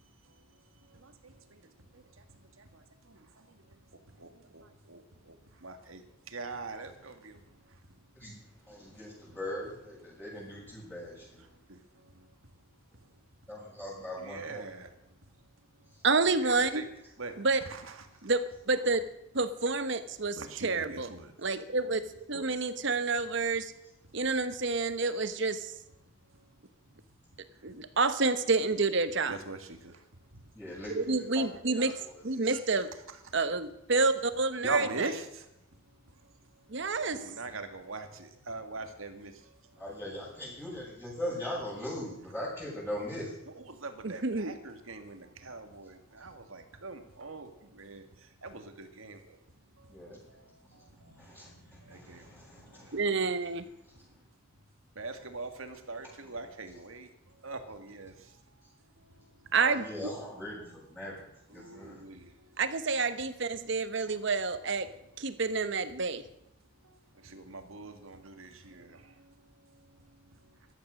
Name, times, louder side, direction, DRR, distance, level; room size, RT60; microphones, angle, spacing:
voice 1, 4.2-5.0 5.3-5.4 5.6-6.0 6.3-7.4 14.2-14.9 16.3-16.8 17.2-17.3 17.6-18.1 20.4-21.3 29.3-29.7 32.5-32.6 33.1-33.2 34.6-35.3 37.2-39.3 43.5-47.5 47.8-48.0 48.4-49.2 51.9-52.2 55.0-57.1 57.4-58.1 61.6-62.2 67.2-68.9, right 3 dB, 85° right, 7 dB, 1.9 m, -41 dB
voice 2, 8.1-11.5 13.5-14.7 15.9-16.0 30.5-32.4 39.8-43.3 49.9-53.3 54.0-54.1 59.6-61.2 61.5-62.0, left 1 dB, 10° left, -11 dB, 7.3 m, -41 dB
voice 3, 16.0-16.8 17.4-17.6 18.2-19.0 19.3-21.1 21.4-23.7 24.1-25.7 27.6-29.4 30.9-31.9 32.2-32.9 33.3-34.9 36.7-37.2 44.0-44.5 52.9-53.6 59.5-59.8 62.6-64.9 65.2-66.2, right 3 dB, 60° right, 12 dB, 1.1 m, -29 dB
15.0 x 12.0 x 6.4 m, 0.83 s
head